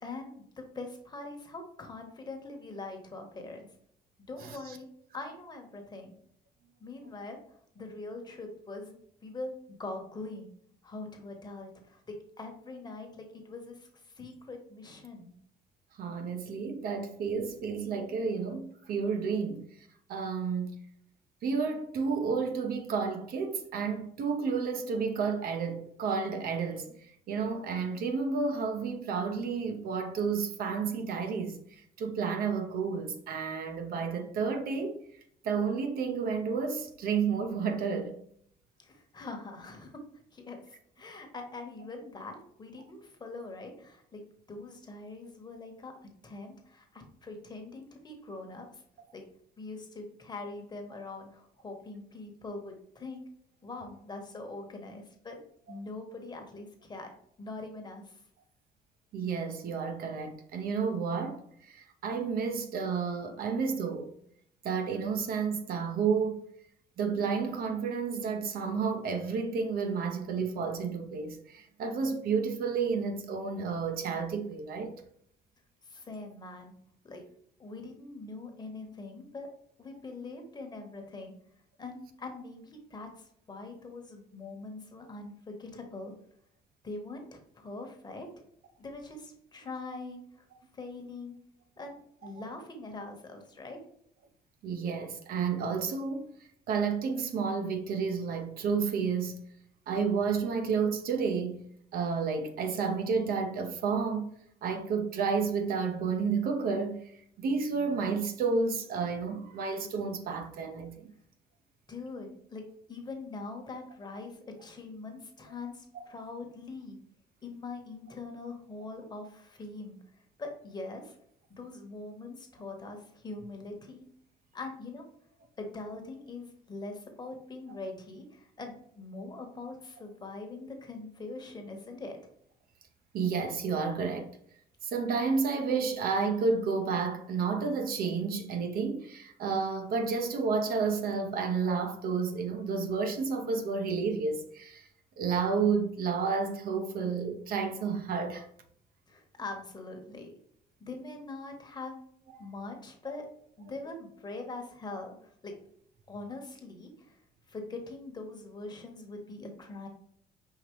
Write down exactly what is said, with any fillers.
And the best part is how confidently we lie to our parents. Don't worry, I know everything. Meanwhile, the real truth was we were goggling how to adult like every night, like it was a s- secret mission. Honestly, that phase feels like a you know fever dream. Um, we were too old to be called kids and too clueless to be called adult, called adults. You know, and remember how we proudly bought those fancy diaries to plan our goals, and by the third day, the only thing we went was drink more water. Haha, yes. And, and even that we didn't follow, right? Like those diaries were like a attempt at pretending to be grown-ups. Like we used to carry them around hoping people would think, wow, that's so organized. But nobody at least cared, not even us. Yes, you are correct. And you know what? I missed, uh, I miss though that innocence, the hope, the blind confidence that somehow everything will magically falls into place. That was beautifully in its own uh, chaotic way, right? Same man. Like we didn't know anything, but we believed in everything. And and maybe that's why those moments were unforgettable. They weren't perfect. They were just trying, failing, and laughing at ourselves, right? Yes, and also collecting small victories like trophies. I washed my clothes today. Uh, like I submitted that uh, form. I cooked rice without burning the cooker. These were milestones, uh, you know, milestones back then, I think. Dude, like even now that Rise achievement stands proudly in my internal hall of fame. But yes, those moments taught us humility. And you know, adulting is less about being ready and more about surviving the confusion, isn't it? Yes, you are correct. Sometimes I wish I could go back, not to the change anything, uh, but just to watch ourselves and laugh. Those, you know, those versions of us were hilarious, loud, lost, hopeful, trying so hard. Absolutely. They may not have much, but they were brave as hell. Like, honestly, forgetting those versions would be a crime.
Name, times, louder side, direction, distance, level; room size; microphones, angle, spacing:
voice 1, 0.0-3.7 4.2-4.9 5.1-6.1 6.8-7.4 7.7-10.5 10.8-15.3 38.8-40.0 40.3-40.6 41.0-44.2 44.5-48.8 49.1-49.2 49.6-53.2 53.6-55.4 55.7-57.1 57.4-58.2 75.8-76.7 77.0-77.2 77.6-79.5 79.8-81.3 81.8-86.1 86.8-88.3 88.8-90.4 90.7-91.3 91.8-93.8 111.9-117.0 117.4-121.1 121.5-124.1 124.5-125.1 125.6-132.2 149.1-150.3 150.8-151.9 152.4-153.2 153.6-155.5 156.1-157.2 157.5-159.9, left 3 dB, 25° left, 1.1 m, -43 dB
voice 2, 4.4-4.8 16.0-19.6 20.1-20.8 21.4-26.9 27.3-31.6 32.0-34.9 35.4-38.2 59.1-64.1 64.6-66.4 67.0-74.9 94.6-96.3 96.7-99.4 99.9-101.6 101.9-104.3 104.6-107.0 107.4-111.1 115.9-116.0 133.1-134.3 134.8-144.9 145.2-148.5, right 5 dB, 60° right, 0.7 m, -31 dB
5.6 x 2.8 x 3.0 m
cardioid pair, 110°, 17 cm